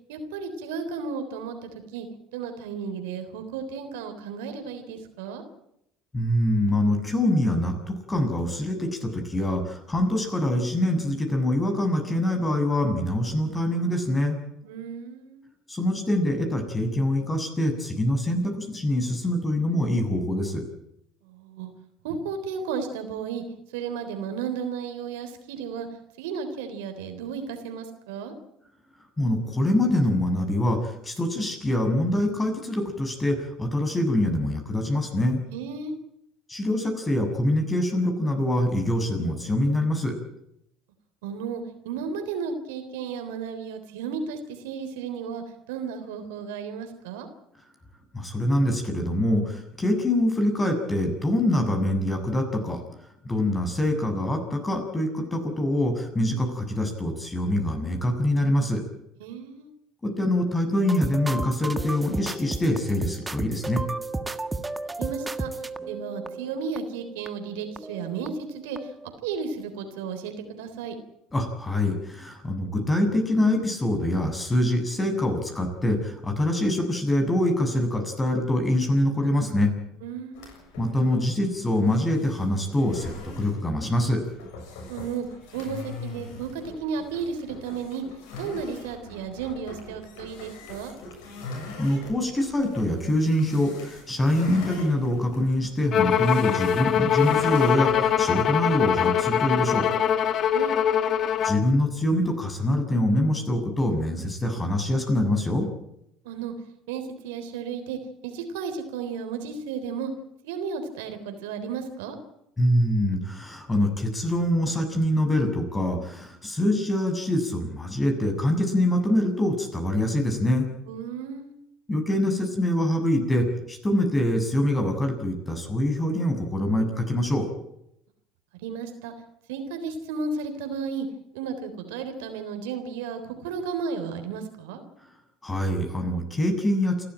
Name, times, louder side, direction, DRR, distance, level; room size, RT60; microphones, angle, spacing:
voice 1, 0.1-2.1 2.3-5.4 14.6-15.4 21.2-21.7 22.0-23.4 23.7-25.9 26.2-28.3 35.5-35.9 41.2-47.3 59.2-59.7 65.0-68.9 69.2-70.9 80.0-80.6 84.9-85.3 85.5-88.0 88.4-90.9 100.4-100.7 106.2-106.5 106.9-110.1 110.4-112.2 120.9-121.5 128.6-129.1 129.5-131.1 131.3-134.8, right 6 dB, 75° right, 7 dB, 3.5 m, -33 dB
voice 2, 6.1-14.4 15.7-20.6 29.2-35.4 36.5-40.2 48.1-52.8 53.3-58.8 60.0-63.8 71.3-79.7 80.8-84.2 91.8-99.9 101.4-105.7 112.6-120.7 121.9-127.5 135.4-137.0, left 1 dB, 20° left, 5 dB, 7.1 m, -24 dB
Forest River, 60.8-68.5 68.8-69.1, right 2 dB, 15° right, 1.5 m, -34 dB
sound 1, 80.3-99.1, left 3 dB, 70° left, 7.4 m, -43 dB
Bowed string instrument, 95.9-101.7, left 9 dB, 50° left, 1.3 m, -23 dB
28.5 x 12.5 x 9.1 m, 0.79 s
hypercardioid pair, 70°, 0 cm